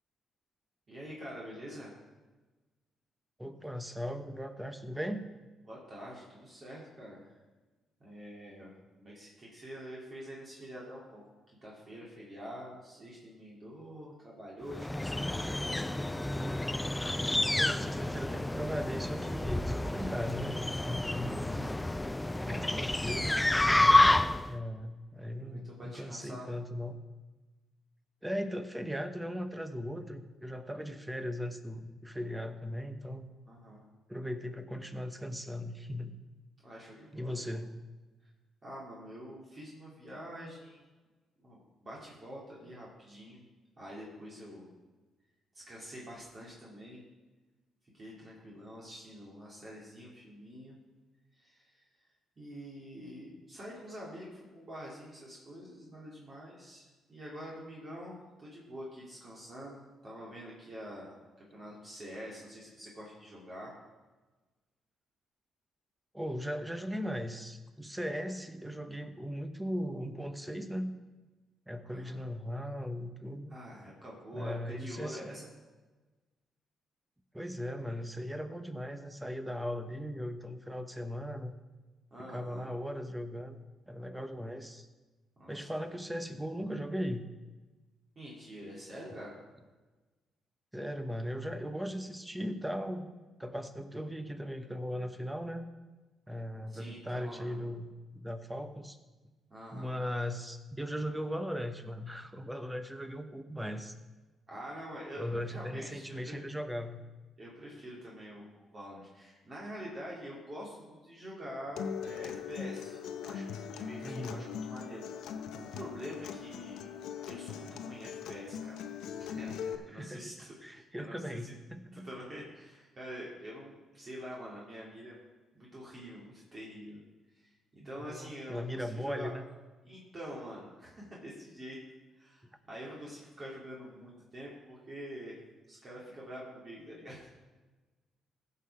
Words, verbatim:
E aí, cara, beleza? Opa, salve, boa tarde, tudo bem? Boa tarde, tudo certo, cara. É, como é que, você- que que você fez aí nesse feriadão, pô? Quinta-feira, feriado, sexta emendou, trabalhou, o que que você fez? Pô, sexta-feira eu também trabalhei, só que, só que em casa, né? Mais tranquilo. É, aí não, Aproveitou pra não cansei descansar? tanto, não. É, então, feriado, né? Um atrás do outro. Eu já estava de férias antes do, do feriado também, então Aham. aproveitei para continuar descansando. Ah, show de E bola, pô. você? Ah, mano, eu fiz uma viagem, uma bate e volta ali rapidinho. Aí depois eu descansei bastante também. Fiquei tranquilão assistindo uma sériezinha, um filminho. E saí com os amigos, fui pra um barzinho, essas coisas, nada demais. E agora, domingão, tô de boa aqui descansando. Tava vendo aqui a campeonato de C S, não sei se você gosta de jogar. Ou já, já joguei mais. O C S eu joguei o muito um ponto seis, né? Época ali de Aham. Lan House e tudo. Ah, época boa, É, época e o de ouro é C S. essa. Pois é, mano, isso aí era bom demais, né? Saía da aula ali, ou então no final de semana, ficava lá Aham. horas jogando, era legal demais. Mas te Nossa. falar que o C S G O eu nunca joguei. Mentira, é sério, cara? Sério, mano, eu já eu gosto de assistir e tal. Tá passando, eu, eu vi aqui também que tá rolando a final, né? É, da Sim, tá Vitality aí rolando. do, da Falcons. Aham. Mas eu já joguei o Valorant, mano. O Valorant eu joguei um pouco mais. Ah, não, eu, O eu Valorant até realmente, eu, recentemente pre- ainda jogava. eu prefiro também o, o Valorant. Na realidade, eu gosto muito de jogar é, F P S. Acho muito divertido, acho muito maneiro. O problema é que eu sou muito ruim em F P S, cara. Eu não sei se tu, eu Eu não sei também. se tu também. Cara, eu não sei lá, mano. A minha mira é muito horrível, muito terrível. Então, assim, eu Aquela não mira consigo mole, jogar. né? Então, mano, desse jeito. Aí eu não consigo ficar jogando muito tempo porque os caras ficam bravos comigo, tá ligado?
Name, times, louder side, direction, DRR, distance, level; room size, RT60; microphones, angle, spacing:
voice 1, 0.9-1.9 5.6-7.3 8.0-11.2 11.6-15.7 22.4-23.3 25.4-26.5 33.4-33.8 36.6-37.6 38.6-40.8 41.4-43.4 43.8-44.7 45.5-47.0 47.9-50.8 51.3-51.8 52.4-63.7 71.9-72.2 73.5-75.4 82.1-82.7 85.4-85.7 88.1-89.4 96.7-97.6 99.5-99.9 104.5-106.4 107.4-115.1 115.6-116.8 117.3-118.8 119.3-121.5 121.9-125.3 125.5-127.0 127.4-127.5 127.8-129.3 129.8-131.8 132.2-135.3 135.7-137.3, equal, 35° right, -5 dB, 3.0 m, -46 dB
voice 2, 3.4-5.3 17.6-21.6 22.4-23.3 24.5-27.0 28.2-33.3 34.1-36.2 37.1-37.7 66.1-70.9 71.7-73.5 74.3-75.4 77.3-81.5 82.3-84.9 85.5-87.3 90.7-93.1 93.4-95.7 96.3-99.0 99.7-103.9 105.2-107.0 114.0-114.5 119.9-122.1 127.8-129.4, equal, 10° right, 8 dB, 1.0 m, -38 dB
sound 1, 14.7-24.6, left 1 dB, 10° left, 0.4 m, -29 dB
Acoustic guitar, 111.8-119.7, left 7 dB, 85° left, 0.7 m, -40 dB
15.5 x 5.8 x 5.0 m, 1.2 s
cardioid pair, 90°, 0 cm